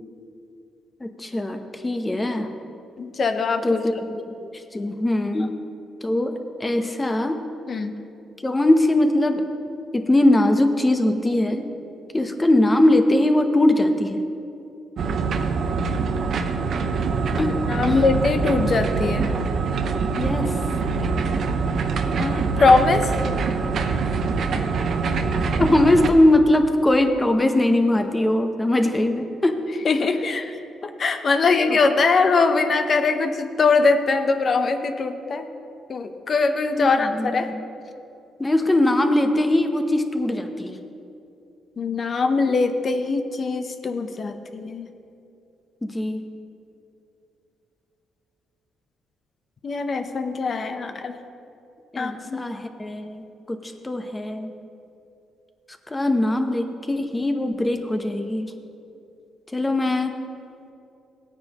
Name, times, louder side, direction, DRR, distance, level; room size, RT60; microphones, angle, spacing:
voice 1, 1.0-2.5 3.6-4.3 4.7-5.5 6.0-7.4 8.4-9.5 9.9-11.7 12.1-14.2 17.4-17.5 17.9-18.0 20.1-20.6 25.6-29.7 36.8-37.6 38.4-40.8 45.8-46.2 51.9-54.5 55.9-58.5 59.5-60.2, left 1 dB, 15° left, 6 dB, 0.9 m, -21 dB
voice 2, 3.0-4.0 7.7-7.9 17.7-19.3 22.2-23.1 29.8-30.4 30.8-35.5 35.9-37.5 41.8-44.9 49.6-51.2 52.0-52.4, left 4 dB, 45° left, 7 dB, 0.7 m, -22 dB
sound 1, 15.0-26.1, right 4 dB, 60° right, 0.7 m, -24 dB
16.5 x 9.3 x 3.0 m, 2.7 s
cardioid pair, 90°, 0 cm